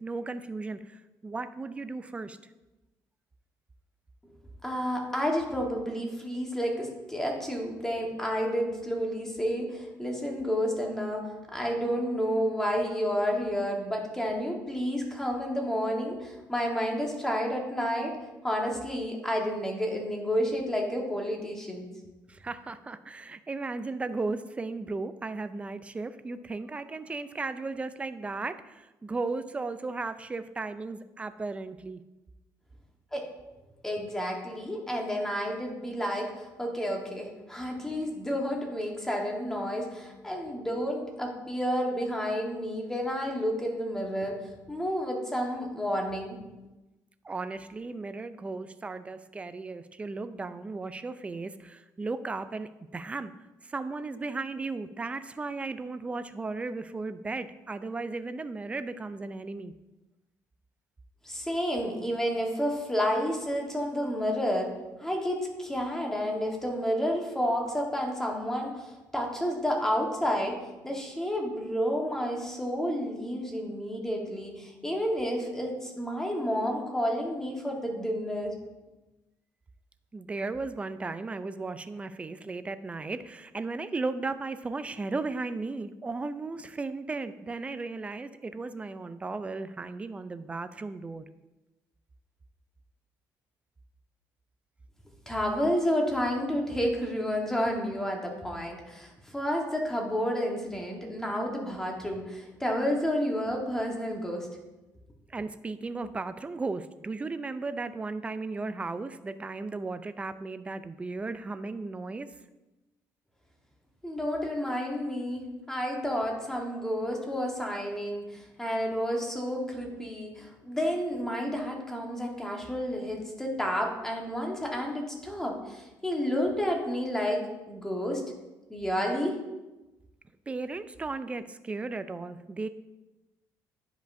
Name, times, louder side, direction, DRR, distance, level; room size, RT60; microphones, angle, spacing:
voice 1, 0.0-2.4 22.3-32.0 47.2-53.3 53.7-59.7 80.1-91.2 105.3-112.3 130.5-132.7, right 3 dB, 15° right, 11 dB, 0.4 m, -35 dB
voice 2, 4.6-18.2 18.4-21.9 33.1-33.3 33.8-46.4 61.2-64.7 65.0-78.5 95.3-104.5 114.0-128.2 128.7-129.4, equal, 5° left, 1 dB, 1.2 m, -30 dB
10.0 x 5.0 x 2.6 m, 1.1 s
cardioid pair, 125°, 7 cm